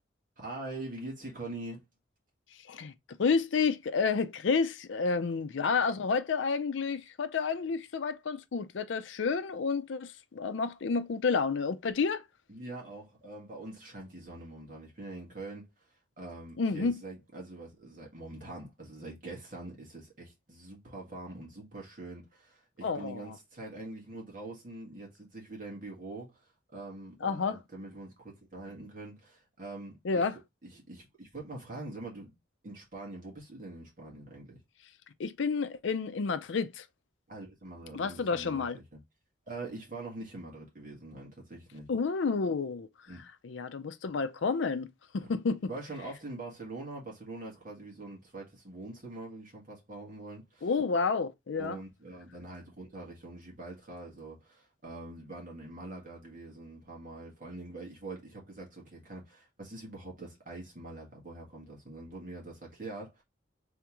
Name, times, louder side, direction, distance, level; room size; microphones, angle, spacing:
voice 1, 0.4-1.8 12.5-15.9 16.2-32.4 32.6-34.6 37.3-39.0 39.5-41.9 43.1-43.2 45.1-45.3 45.7-50.7 51.5-63.2, right 2 dB, 45° right, 1.8 m, -44 dB
voice 2, 3.2-12.2 16.6-16.9 22.8-23.2 27.2-27.6 30.0-30.4 35.2-36.8 37.9-38.8 41.9-42.9 43.4-44.9 45.1-45.7 50.6-51.8, left 5 dB, 75° left, 0.5 m, -30 dB
3.5 x 3.5 x 3.0 m
head